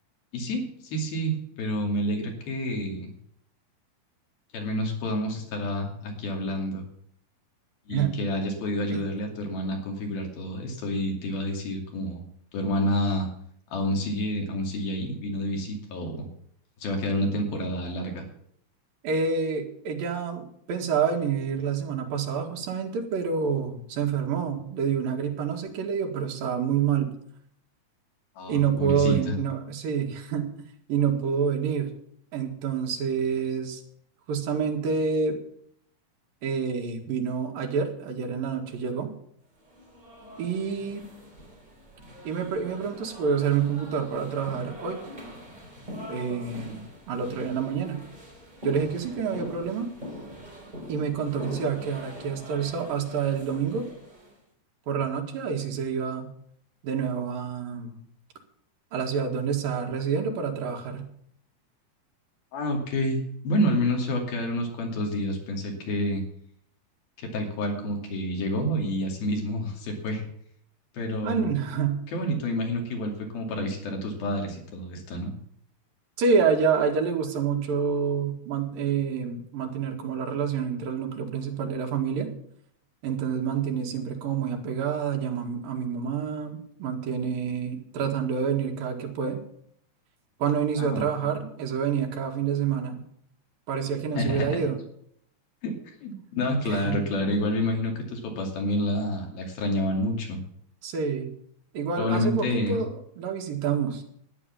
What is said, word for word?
Y sí, sí, sí, pero me alegra que, que al menos podamos estar a- aquí hablando y que hayas podido ayudarle a tu hermana a configurar todo esto. Y te iba a decir como tu hermana aún sigue, aún sigue ahí, vino de visita o se va a quedar una temporada larga. Eh, ella pensaba venir la semana pasada justamente, pero se enfermó, le dio una gripa, no sé qué le dio, pero estaba muy mal y Ah, no pudo venir, pobrecita. no, sí, y no pudo venir. Entonces, justamente eh, vino ayer, ayer en la noche llegó y, y me, pre- me preguntó si podía usar mi computador para trabajar hoy, eh, al otro día en la mañana. Yo le dije que sí, que no había problema. Y me contó que se iba a quedar aquí hasta el, sá- hasta el domingo por la noche. Ahí sí se iba de nuevo a, a la ciudad donde está residiendo para trabajar. Ah, ok. Bueno, al menos se va a quedar unos cuantos días. Pensé que, que tal cual como que llegó y así mismo se fue. Ah, Pero no. qué bonito, me imagino que igual fue como para visitar a tus padres y todo esto, ¿no? Sí, a ella, a ella le gusta mucho man- eh, mantener como la relación entre el núcleo principal de la familia. Entonces mantiene siempre como muy apegada, llama a mi mamá, mantiene tratando de venir cada que puede. Cuando inició a Ah. trabajar, eso venía cada fin de semana. Parecía que no se hubiera ido. No, claro, claro. Igual me imagino que tus papás también la, la extrañaban mucho. Sí, igual hace Probablemente, poquito la visitamos.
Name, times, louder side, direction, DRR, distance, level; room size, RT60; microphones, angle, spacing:
voice 1, 0.3-3.1 4.5-6.8 7.9-12.3 12.5-13.3 13.7-16.3 16.8-18.3 28.4-29.4 62.5-66.2 67.2-70.2 70.9-71.5 72.1-75.3 90.8-91.0 94.1-94.6 95.6-100.4 102.0-102.8, left 1 dB, 85° left, 2 dB, 4.5 m, -28 dB
voice 2, 19.0-27.1 28.5-30.5 30.9-31.9 32.3-33.8 34.3-35.4 36.4-39.1 40.4-41.1 42.3-45.0 46.1-48.0 48.6-49.9 50.9-53.9 54.9-56.3 56.8-58.0 58.9-61.1 71.2-72.0 76.2-82.3 83.0-89.4 90.4-93.0 93.7-94.8 96.7-97.0 100.8-101.3 101.7-104.0, right 6 dB, 75° right, 2 dB, 3.7 m, -28 dB
sound 1, 39.6-54.4, left 1 dB, 10° right, 4.2 m, -43 dB
12.0 x 10.5 x 7.0 m, 0.67 s
omnidirectional pair, 4.1 m